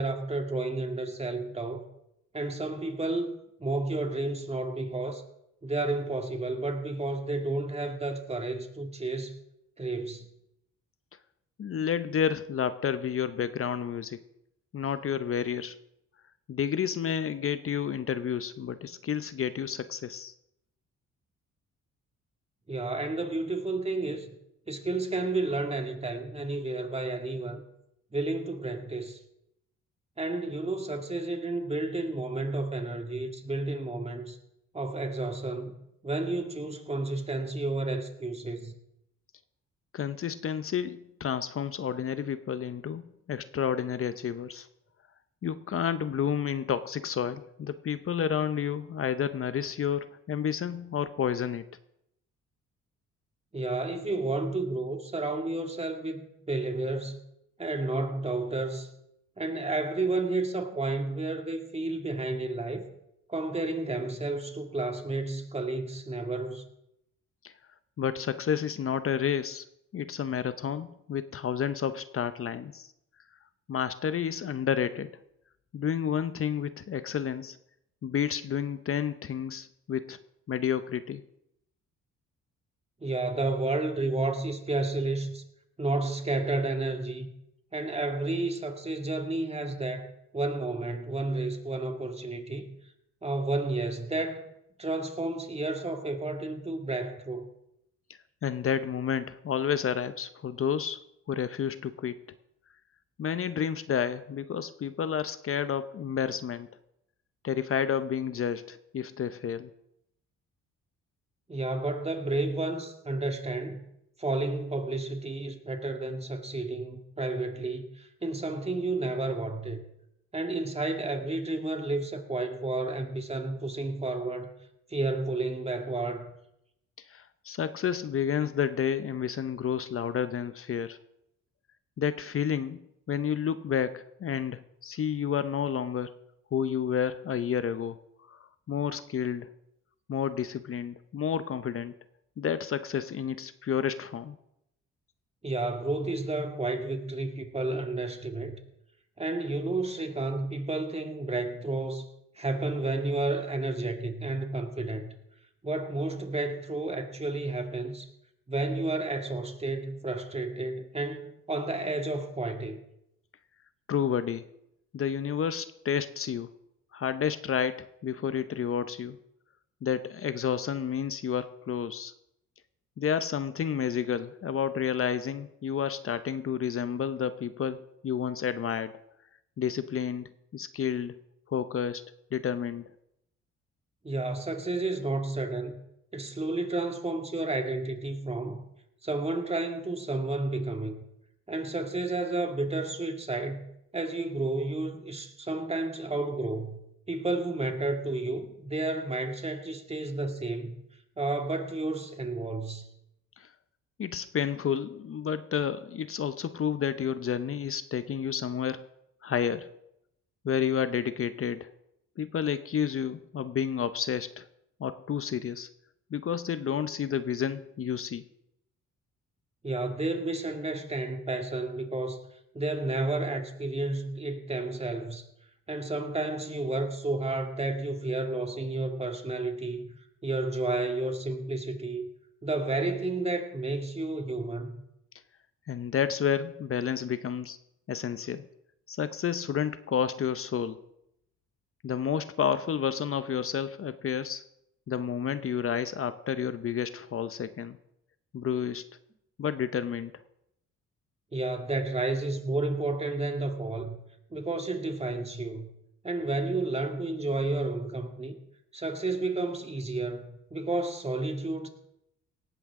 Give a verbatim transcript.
after drawing under self-doubt. And some people mock your dreams not because they are impossible, but because they don't have the courage to chase dreams. Let their laughter be your background music, not your barrier. Degrees may get you interviews, but skills get you success. Yeah, and the beautiful thing is, skills can be learned anytime, anywhere, by anyone willing to practice. And you know, success isn't built in moment of energy, it's built in moments of exhaustion when you choose consistency over excuses. Consistency transforms ordinary people into extraordinary achievers. You can't bloom in toxic soil. The people around you either nourish your ambition or poison it. Yeah, if you want to grow, surround yourself with believers and not doubters. And everyone hits a point where they feel behind in life, comparing themselves to classmates, colleagues, neighbors. But success is not a race, it's a marathon with thousands of start lines. Mastery is underrated. Doing one thing with excellence beats doing ten things with mediocrity. Yeah, the world rewards specialists, not scattered energy. And every success journey has that one moment, one risk, one opportunity, uh, one yes that transforms years of effort into breakthrough. And that moment always arrives for those who refuse to quit. Many dreams die because people are scared of embarrassment, terrified of being judged if they fail. Yeah, but the brave ones understand falling publicity is better than succeeding privately in something you never wanted. And inside every dreamer lives a quiet war, ambition pushing forward, fear pulling backward. Success begins the day ambition grows louder than fear. That feeling when you look back and see you are no longer who you were a year ago, more skilled, more disciplined, more confident, that's success in its purest form. Yeah, growth is the quiet victory people underestimate. And you know, Srikant, people think breakthroughs happen when you are energetic and confident. But most breakthrough actually happens when you are exhausted, frustrated, and on the edge of quitting. True, buddy. The universe tests you hardest right before it rewards you. That exhaustion means you are close. There's something magical about realizing you are starting to resemble the people you once admired disciplined, skilled, focused, determined. Yeah, success is not sudden. It slowly transforms your identity from someone trying to someone becoming. And success has a bittersweet side. As you grow, you s- sometimes outgrow people who matter to you. Their mindset stays the same, uh, but yours evolves. It's painful, but uh, it's also proof that your journey is taking you somewhere higher, where you are dedicated. People accuse you of being obsessed or too serious because they don't see the vision you see. Yeah, they misunderstand passion because they've never experienced it themselves. And sometimes you work so hard that you fear losing your personality, your joy, your simplicity, the very thing that makes you human. And that's where balance becomes essential. Success shouldn't cost your soul. The most powerful version of yourself appears the moment you rise after your biggest fall second, bruised but determined. Yeah, that rise is more important than the fall because it defines you. And when you learn to enjoy your own company, success becomes easier because solitude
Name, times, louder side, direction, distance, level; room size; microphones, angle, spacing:
voice 1, 0.0-1.8 2.3-5.2 5.6-9.4 9.8-10.3 22.7-24.3 24.7-27.6 28.1-29.2 30.2-34.4 34.7-35.7 36.0-38.7 53.5-57.2 57.6-58.9 59.4-62.9 63.3-66.6 83.0-85.4 85.8-87.3 87.7-92.7 93.2-94.5 94.8-97.5 111.5-113.8 114.2-119.8 120.3-124.5 124.9-126.3 145.4-148.6 149.2-152.1 152.4-155.1 155.6-158.1 158.5-162.8 184.0-185.7 186.1-188.6 189.0-191.0 191.5-193.6 193.9-196.8 197.1-200.8 201.2-202.9 219.6-222.2 222.5-225.3 225.7-232.0 232.4-234.8 251.3-254.0 254.3-255.7 256.0-258.3 258.7-261.7, right 2 dB, 20° right, 2.3 m, -31 dB
voice 2, 11.6-14.2 14.7-15.8 16.5-20.3 39.9-44.7 45.4-51.6 67.4-67.5 68.0-69.6 69.9-72.9 73.7-75.1 75.7-77.6 78.0-80.2 80.5-81.2 98.4-101.0 101.3-102.2 103.2-106.7 107.4-109.7 127.1-131.0 132.0-136.1 136.5-138.0 138.3-138.4 138.7-139.5 140.1-141.9 142.4-144.4 163.9-164.5 164.9-166.5 166.9-169.2 169.8-172.1 173.0-177.8 178.0-178.9 179.6-181.1 181.5-182.0 182.3-182.8 203.4-203.5 204.0-208.8 209.2-209.7 210.4-211.7 212.2-214.4 214.8-215.7 216.1-218.2 235.7-237.6 237.9-238.5 238.9-240.8 241.8-244.4 244.9-247.8 248.3-248.8 249.4-250.1, left 8 dB, 45° left, 0.8 m, -30 dB
18.5 x 15.0 x 3.7 m
cardioid pair, 90°, 30 cm